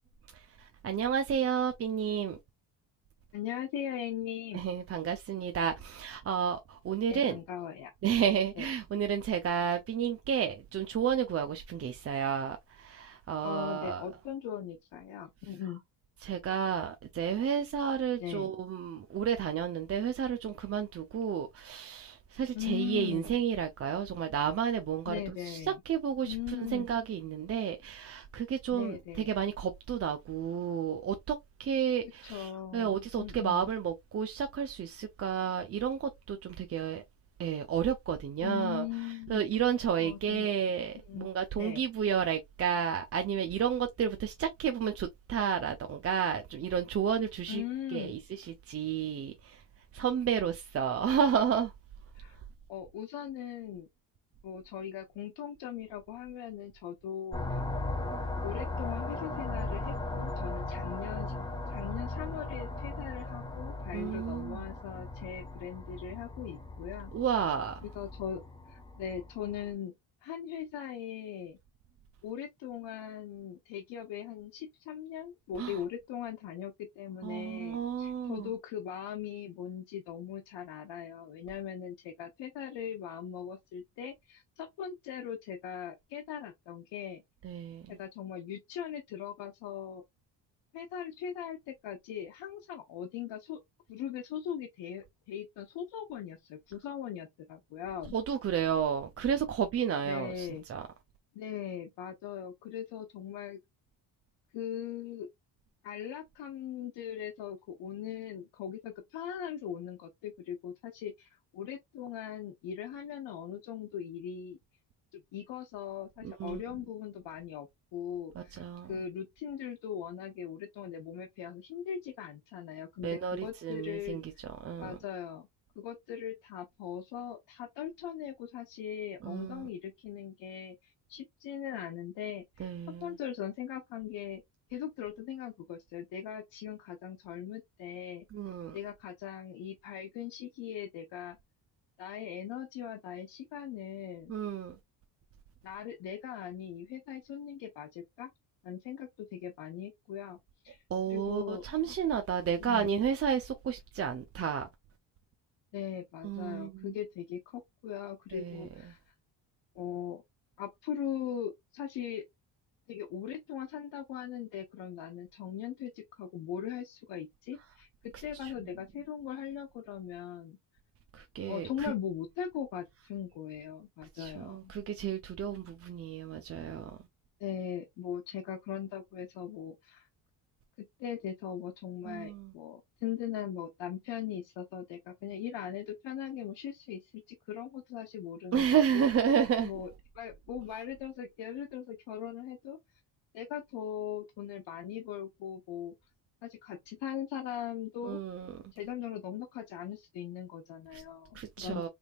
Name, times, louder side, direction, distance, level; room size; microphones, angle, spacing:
voice 1, 0.3-2.4 4.5-7.4 8.0-14.0 16.2-25.6 25.9-37.0 37.4-38.8 39.3-47.6 47.9-49.6 49.9-51.7 63.9-64.7 67.1-67.8 75.6-75.8 77.2-78.5 87.4-88.0 98.1-100.9 116.2-116.6 118.4-118.9 123.0-124.2 124.6-125.0 129.2-129.7 132.6-133.2 138.3-138.8 144.3-144.8 150.9-154.7 156.2-156.9 158.3-158.7 168.4-168.5 171.1-171.9 174.2-176.9 182.0-182.5 188.5-189.7 198.1-198.5 200.9-201.0 201.3-201.9, right 8 dB, 35° right, 0.5 m, -31 dB
voice 2, 3.3-4.6 7.1-7.9 8.6-8.7 13.4-15.8 18.2-18.5 22.5-23.4 25.0-25.8 26.2-26.9 28.7-29.3 32.2-33.7 38.4-39.4 40.0-40.5 41.0-41.3 41.6-41.9 47.5-48.1 52.2-52.4 52.7-53.9 54.4-57.6 58.4-61.4 61.7-67.1 67.8-69.9 70.2-71.6 72.2-87.2 87.9-90.0 90.7-93.6 93.9-98.1 100.0-100.6 101.3-103.6 104.5-105.3 105.8-114.6 115.1-118.6 118.9-124.2 124.8-125.5 125.8-132.7 133.0-134.4 134.7-138.2 138.7-141.4 142.0-144.3 145.6-148.3 148.6-150.4 150.6-151.6 152.6-152.9 155.7-159.1 159.7-160.2 160.6-162.2 162.9-170.6 171.5-174.7 177.4-180.1 181.0-189.1 189.6-189.9 190.1-192.8 193.3-195.9 196.4-198.2 198.7-201.9, left 9 dB, 75° left, 1.0 m, -40 dB
sound 1, 57.3-69.7, left 2 dB, 10° left, 1.1 m, -37 dB
3.9 x 3.5 x 2.3 m
cardioid pair, 140°, 43 cm